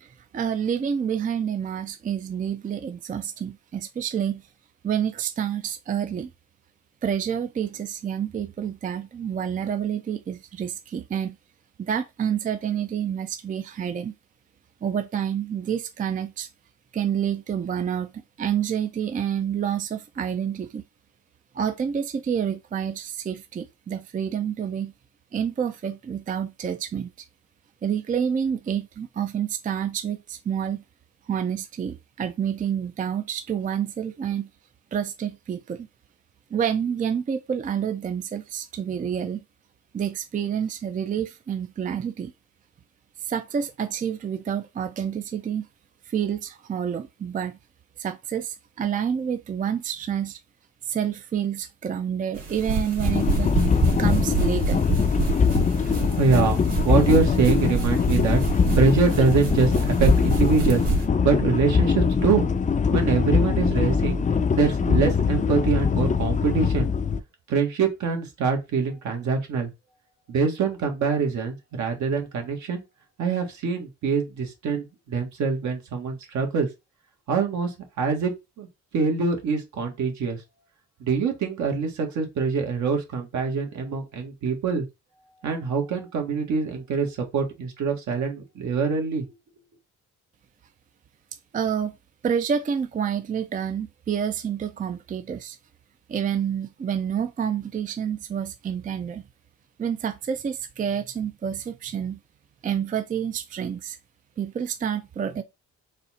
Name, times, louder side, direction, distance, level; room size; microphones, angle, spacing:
voice 1, 0.0-4.4 4.8-6.3 7.0-11.4 11.8-14.1 14.8-16.5 16.9-18.1 18.4-20.8 21.5-24.9 25.3-27.3 27.8-30.8 31.3-34.5 34.9-35.9 36.5-39.4 39.9-42.3 43.2-45.7 46.1-47.6 48.0-50.4 50.8-53.6 54.0-54.8 91.5-92.0 92.2-95.6 96.1-99.2 99.8-102.2 102.6-104.0 104.4-105.4, right 8 dB, 30° right, 0.4 m, -28 dB
sound 1, 52.4-61.0, right 4 dB, 50° right, 2.0 m, -27 dB
sound 2, 53.0-67.2, left 5 dB, 25° left, 0.5 m, -22 dB
voice 2, 55.6-62.5 62.9-64.2 64.5-66.9 67.5-69.7 70.3-72.8 73.2-76.7 77.3-78.3 78.6-78.7 78.9-80.4 81.0-84.8 85.4-89.3, right 5 dB, 70° right, 1.5 m, -24 dB
4.1 x 2.4 x 4.1 m
cardioid pair, 90°, 30 cm